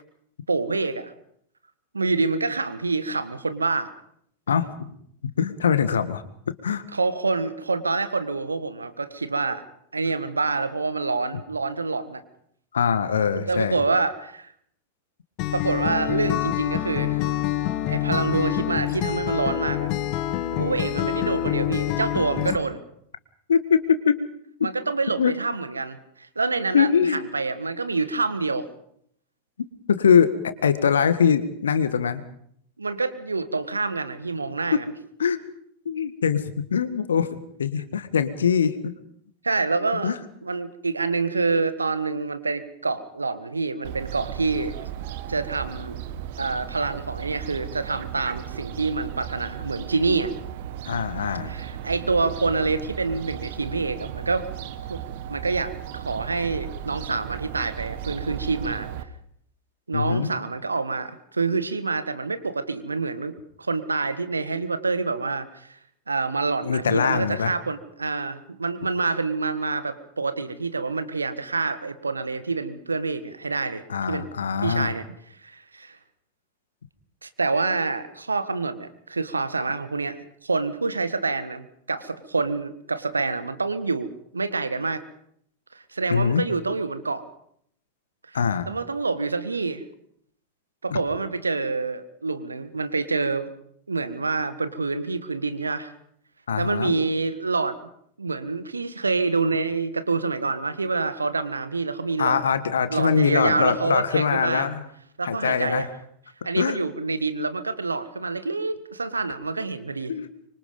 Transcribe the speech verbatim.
โปเวกอะมาอยู่ดีมันก็ขำพี่ขำมันคนบ้าเอ้าถ้าไปถึงขับอ่ะเขาคนคนตอนแรกคนดูพวกผมก็คิดว่าไอ้นี่มันบ้าแล้วเพราะว่ามันร้อนร้อนจนหลอนนะอ่าเออใช่ปรากฏว่าปรากฏว่าเรื่องจริงๆก็คือไอ้พลังดวงที่มาที่ทำให้มันร้อนมากโอ้ยมันไม่ได้โดนคนเดียวเจ้าตัวมันก็โดนมันก็ต้องไปหลบในถ้ำเหมือนกันแล้วในนั้นหันไปอ่ะมันก็มีอยู่ถ้ำเดียวก็คือไอ้ตัวร้ายก็คือนั่งอยู่ตรงนั้นมันก็อยู่ตรงข้ามกันอ่ะพี่มองหน้าอย่างโอ้อย่างจี้ใช่แล้วก็มันอีกอันหนึ่งคือตอนหนึ่งมันเป็นเกาะหลอดพี่มันเป็นเกาะที่จะทำพลังของไอ้นี่คือจะทำตามสิ่งที่มันปรารถนาเหมือนจีนี่อ่าอ่าไอตัวโคนาเลนที่เป็นหนึ่งในทีมพี่เอกมันก็มันก็อยากขอให้น้องสาวมันที่ตายไปฟื้นคืนชีพมาน้องสาวมันก็ออกมาฟื้นคืนชีพมาแต่มันไม่ปกติมันเหมือนคนตายที่ในแฮร์รี่พอตเตอร์ที่แบบว่าอ่ามาหลอนมีแต่ล่างจะฆ่าคนอ่ามันมันมาเป็นมามาแบบปกติเลยพี่แต่ว่ามันพยายามจะฆ่าไอ้โคนาเลนที่เป็นเพื่อนพี่ให้ได้เนี่ยที่เป็นพี่ชายแต่ว่าข้อกำหนดเนี่ยคือความสามารถของพวกนี้คนผู้ใช้สแตนกับคนกับสแตนมันต้องอยู่ไม่ไกลกันมากแสดงว่ามันก็อยู่ต้องอยู่บนเกาะแล้วมันต้องหลบอยู่สักที่ปรากฏว่ามันไปเจอหลุมหนึ่งมันไปเจอเหมือนว่าบนพื้นพี่พื้นดินใช่ไหมแล้วมันมีหลอดเหมือนพี่เคยดูในการ์ตูนสมัยก่อนว่าที่ว่าเขาดำน้ำพี่แล้วเขามีหลอดที่มันมีหลอดหลอดหลอดขึ้นมาแล้วหายใจกันนะอันนี้มันอยู่ในดินแล้วมันก็เป็นหลอดขึ้นมาเล็กๆสั้นๆมันก็เห็นพอดี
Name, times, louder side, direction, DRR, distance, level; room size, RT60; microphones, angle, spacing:
voice 1, 0.5-1.1 1.9-3.9 6.9-9.6 9.9-12.2 13.5-14.5 15.5-17.2 17.9-19.9 20.5-22.8 24.6-28.7 32.8-34.8 39.4-40.1 40.4-44.7 45.3-46.0 46.4-50.3 51.5-54.5 54.9-55.0 55.3-58.9 59.9-65.7 66.1-74.3 74.6-75.0 75.4-76.0 77.2-84.1 84.3-85.0 85.7-87.2 88.7-89.8 90.8-93.5 93.9-95.9 96.6-97.8 98.2-102.4 102.9-104.7 105.2-105.9 106.4-110.1, right 3 dB, 80° right, 12 dB, 1.7 m, -27 dB
voice 2, 4.5-4.9 5.2-6.8 12.7-13.8 23.5-24.2 24.6-24.7 25.2-25.3 26.7-27.2 29.9-32.2 34.7-34.8 35.2-35.4 35.9-38.9 40.0-40.2 50.9-51.6 59.9-60.3 66.6-67.5 73.9-74.9 86.1-86.4 88.3-88.7 90.9-91.0 96.5-97.0 102.2-104.8 105.2-105.9 106.6-106.8 110.1-110.3, left 7 dB, 70° left, 12 dB, 1.7 m, -23 dB
Acoustic guitar, 15.4-22.6, left 13 dB, 40° left, 2.1 m, -26 dB
Fowl, 43.8-59.0, right 10 dB, 50° right, 1.4 m, -36 dB
25.5 x 24.0 x 5.4 m, 0.69 s
figure-of-eight pair, 90°, 0 cm